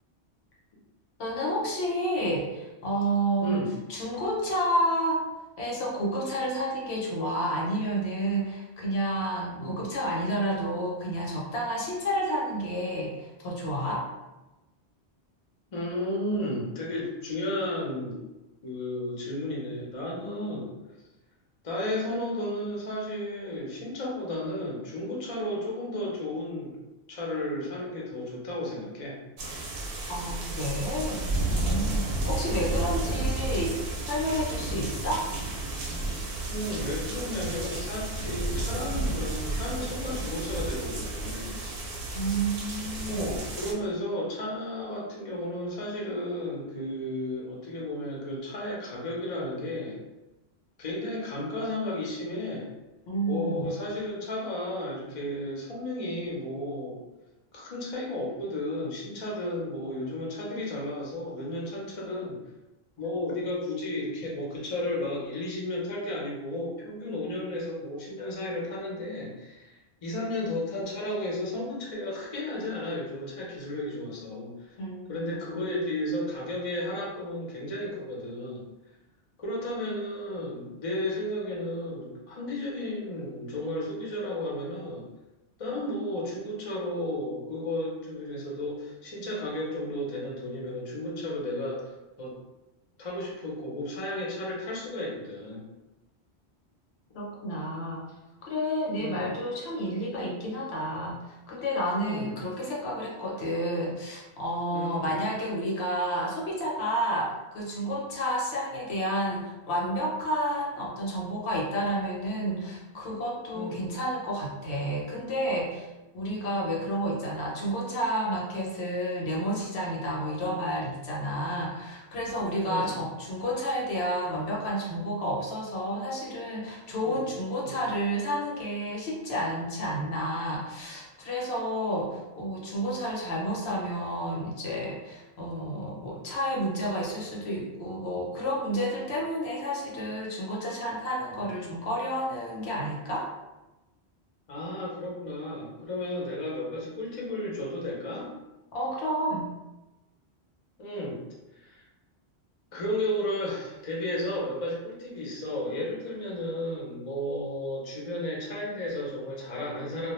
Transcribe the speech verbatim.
너는 혹시 어 음. 중고차에서 고급차를 사는 게 좋아? 아니면은 그냥 음. 고급차가 아니더라도 그냥 적당한 신차를 사는 게 더 좋아? 음, 되게 중요한 그 질문이네. 나는, 나의 선호도는 사실 신차보다는 중고차로 조금 더 좋은 차를 사는 게 더 좋다고 생각해. 아, 그래? 음. 혹시 왜 그런지 설명해 줄 수 있어? 음, 왜 그러냐면, 사, 그 사람들은 사는 습관 중고차가 돼버리거든. 어, 음. 그러면서 차 같은 경우는 사실은 그, 어떻게 보면 그 차의 가격이라는 게 굉장히 감가상각이 심해. 뭐 음. 사실은 차가 이렇게 성능이 뭐 큰 차이가 없거든. 신차든 뭐 요즘은 차들이 잘 나와서 몇 년 찬 차든 뭐 우리가 굳이 이렇게 뭐 그 차를 막 일, 이십 년 탈 게 아니고 평균 오 년에서 뭐 십 년 사이를 타는데 이, 삼 년 더 탄 차라고 해서 성능 차이가 크게 나지 않아. 요즘은 차 기술력이 좋아서. 그런데 음. 그거에 비해서 가격의 하락폭은 굉장히 크거든. 그렇다면은 내 생각에는 합리적인 정말 소비자라고 하면은 나는 뭐 중고차로 그거 중에서도 신차 가격 정도 되는 돈이면은 중고차로 내가 어, 타고 싶은 고급 사양의 차를 탈 수가 있거든. 그렇구나. 그래, 내 음, 말도 참 일리가 있긴 하다. 근데 나는 음, 그렇게 생각을 했거든. 어, 음, 만약에 우리가 소비자가 그 중고차 시장에 대한 완벽한 어떤 정보가 있다라면은 그것도 음, 괜찮을 것 같아. 근데 우리가 왜 그런 거 있잖아. 중고차 마켓은 레몬 시장이다. 뭐 이런 말 있잖아. 그래서 우리가 음, 저- 중고차에 대한 완벽한 정보가 없어서 사실은 좋은 음, 음, 중고차를 사는 게 쉽지 않지 않나. 그래서 어, 중고차를 잘못 사면 이제 어, 뭐 차에 문제가 있을 수도 있고 뭐 그런 문제들 때문에 사실은 중고차 차 사는 거를 좀 꺼려하는 게 아닐까? 아, 그렇구나. 그러면 내가 몇 가지 꿀팁을 줘도 될까? 어, 그럼. 음. 그런 경우를 대비해서 몇 가지 꿀팁이 있어. 예를 들면은 뭐 주변에 차에 대해서 정말 잘 아는 사람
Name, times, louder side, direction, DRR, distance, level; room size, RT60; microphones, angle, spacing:
voice 1, 1.2-5.2 5.6-14.1 30.1-35.3 42.1-43.3 53.1-53.7 74.8-75.6 97.1-98.1 98.4-115.9 116.1-143.3 148.7-149.5, equal, 75° left, -2 dB, 0.9 m, -30 dB
voice 2, 15.7-18.2 18.6-20.7 21.6-26.8 27.1-29.2 36.5-41.5 43.1-50.0 50.8-52.7 53.3-57.0 57.5-62.4 63.0-74.7 75.1-78.7 79.4-85.1 85.6-92.4 93.0-95.6 99.0-99.3 102.0-102.4 104.7-105.2 113.5-113.8 122.6-122.9 127.0-127.3 127.6-127.8 141.3-141.5 144.5-148.3 150.8-151.2 151.5-151.8 152.7-160.1, left 1 dB, 40° left, -3 dB, 0.6 m, -33 dB
sound 1, 29.4-43.7, right 2 dB, 70° right, 0.8 m, -32 dB
2.2 x 2.0 x 2.9 m, 1.0 s
omnidirectional pair, 1.1 m